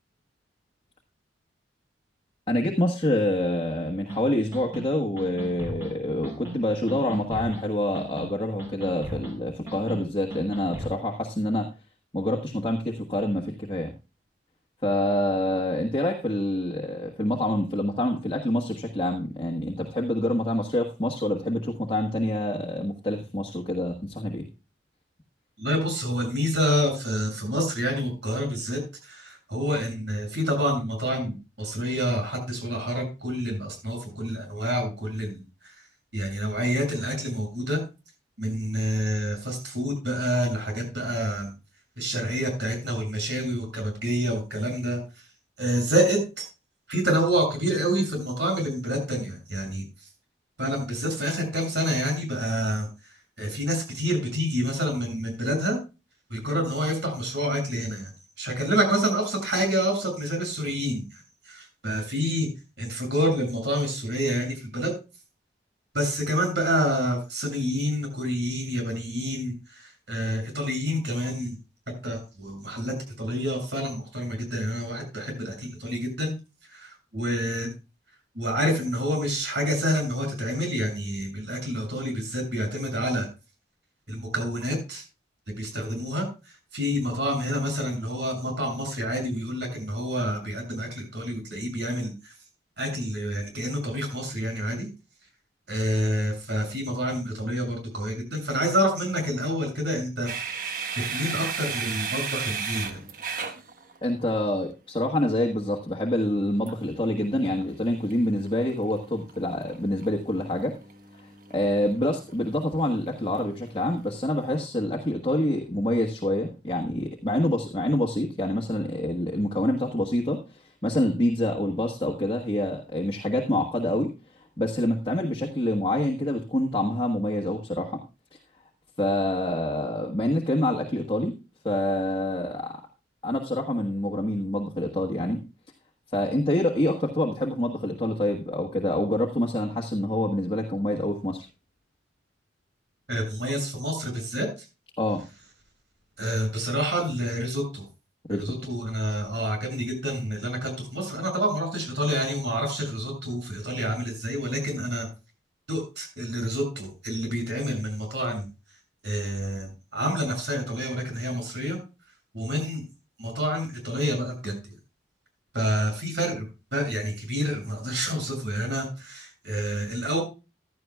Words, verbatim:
انا جيت مصر آه، من حوالي اسبوع كده و- وكنت بش بدور على مطاعم حلوه اجربها وكده في ال- في القاهره بالذات، لان انا بصراحه حاسس ان انا ما جربتش مطاعم كتير في القاهره بما فيه الكفايه. فانت ايه رايك في ال- في المطعم في المطاعم في الاكل المصري بشكل عام؟ يعني انت بتحب تجرب مطاعم مصريه في مصر ولا بتحب تشوف مطاعم تانية مختلفه في مصر وكده؟ تنصحني بايه؟ والله بص، هو الميزة في في مصر يعني والقاهرة بالذات، هو إن في طبعا مطاعم مصرية حدث ولا حرج، كل الأصناف وكل الأنواع وكل ال... يعني نوعيات الأكل موجودة، من آه، فاست فود بقى لحاجات بقى الشرقية بتاعتنا والمشاوي والكبابجية والكلام ده. آه، زائد في تنوع كبير قوي في المطاعم اللي من بلاد تانية يعني. فعلا بالذات في اخر كام سنه يعني بقى في ناس كتير بتيجي مثلا من من بلادها، ويقرر ان هو يفتح مشروع اكل هنا. يعني مش هكلمك مثلا ابسط حاجه، ابسط مثال السوريين. بقى في انفجار للمطاعم السوريه يعني في البلد، بس كمان بقى صينيين، كوريين، يابانيين، آه، ايطاليين كمان حتى، ومحلات ايطاليه فعلا محترمه جدا. يعني انا واحد بحب الاكل الايطالي جدا، و وعارف ان هو مش حاجه سهله ان هو تتعمل. يعني الاكل الايطالي بالذات بيعتمد على المكونات اللي بيستخدموها. في مطاعم هنا مثلا اللي هو مطعم مصري عادي بيقول لك ان هو بيقدم اكل ايطالي، وتلاقيه بيعمل اكل يعني كانه طبيخ مصري يعني عادي. آه، ففي مطاعم ايطاليه برضو قويه جدا. فانا عايز اعرف منك الاول كده، انت بتميل اكتر للمطبخ الايه يعني؟ انت بصراحه انا زيك بالظبط، بحب المطبخ الايطالي جدا. يعني الايطاليان كوزين بالنسبه لي هو التوب في الع... بالنسبه لي في كل حاجه. آه، بلس بالاضافه طبعا للاكل العربي بشكل عام، بس انا بحس الاكل الايطالي مميز شويه، يعني مع انه بس... مع انه بسيط. يعني مثلا ال- المكونات بتاعته بسيطه، مثلا البيتزا او الباستا او كده، هي مش حاجات معقده قوي، بس لما تتعمل بشكل معين كده بتكون طعمها مميز قوي بصراحه. فبما اننا اتكلمنا على الاكل الايطالي، ف انا بصراحه من مغرمين المطبخ الايطالي يعني. فانت ايه ايه اكتر طبق بتحبه في المطبخ الايطالي طيب، او كده، او جربته مثلا حاسس ان هو بالنسبه لك مميز قوي في مصر؟ آه، مميز في مصر بالذات. اه. آه، بصراحة الريزوتو. ريزوتو. الريزوتو انا اه عجبني جدا اللي انا اكلته في مصر. انا طبعا ما رحتش ايطاليا يعني، وما اعرفش الريزوتو في ايطاليا عامل ازاي، ولكن انا دقت الريزوتو اللي بيتعمل من مطاعم آه عاملة نفسها ايطالية ولكن هي مصرية، ومن مطاعم ايطالية بقى بجد يعني. ففي فرق بقى يعني كبير ما اقدرش اوصفه. يعني انا آه الاول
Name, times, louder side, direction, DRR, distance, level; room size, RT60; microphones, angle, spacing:
voice 1, 2.5-11.7 12.1-13.9 14.8-24.5 104.0-110.8 111.5-124.1 124.6-128.0 129.0-131.4 131.6-132.7 133.2-135.4 136.1-141.4 145.0-145.2 148.3-148.4, left 1 dB, 25° left, -1 dB, 1.3 m, -26 dB
sound 1, 4.1-4.2 4.5-4.8 5.2-5.9 6.2-6.6 6.9-7.6 7.9-8.3 8.6-9.3 9.7-10.0 10.3-11.0, right 1 dB, 15° right, 3.8 m, -36 dB
voice 2, 25.6-35.7 36.1-37.8 38.4-41.5 42.0-45.2 45.6-46.5 46.9-50.1 50.6-55.8 56.3-58.1 58.4-62.5 62.8-64.9 65.9-71.6 72.0-76.3 76.7-77.7 78.3-83.3 84.1-85.0 85.6-86.3 86.7-92.3 92.8-94.9 95.7-100.3 101.1-103.0 143.1-144.5 146.2-147.9 148.4-155.1 155.7-158.5 159.0-161.8 162.3-162.8 163.2-164.5 165.5-166.5 166.7-170.2, equal, 75° right, 2 dB, 7.2 m, -28 dB
sound 2, 100.3-104.3 106.7-114.6, right 6 dB, 50° right, 1.3 m, -37 dB
15.5 x 11.5 x 2.3 m, 0.29 s
head